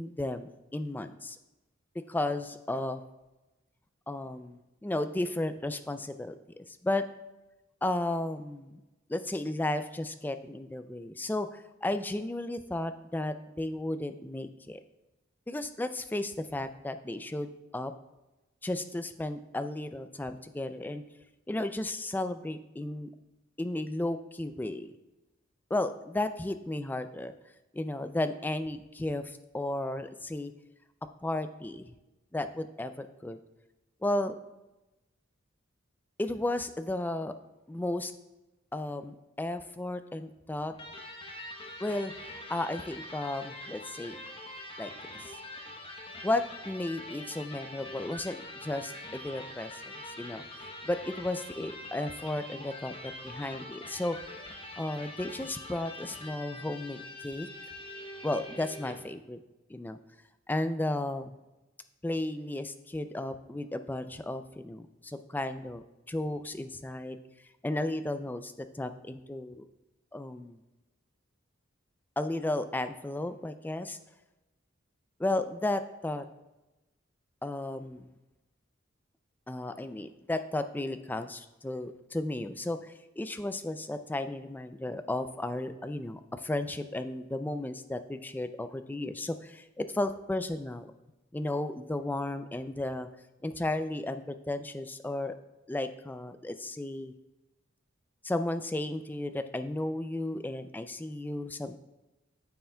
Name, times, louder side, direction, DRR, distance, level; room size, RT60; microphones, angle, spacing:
voice 1, 0.0-1.4 2.1-3.0 4.1-6.3 6.7-7.1 7.8-8.8 9.1-14.8 15.5-17.9 18.6-21.0 21.5-23.1 23.6-24.9 25.7-27.3 27.7-30.5 31.2-31.9 32.3-33.4 34.0-34.4 36.2-37.3 37.7-38.1 38.7-40.7 41.8-42.1 42.5-44.2 44.8-44.9 45.2-45.3 46.2-49.8 50.1-50.4 50.8-54.2 54.8-57.5 58.2-59.4 59.7-60.0 60.5-61.3 62.0-67.2 67.6-69.6 70.1-70.6 72.2-74.0 75.2-76.3 77.4-78.0 79.5-90.9 91.3-93.1 93.4-95.3 95.7-97.1 98.2-101.8, left 1 dB, 10° left, 10 dB, 0.3 m, -34 dB
Electric guitar, 40.7-59.1, left 1 dB, 30° left, 0.9 m, -44 dB
9.2 x 6.8 x 2.2 m, 1.0 s
head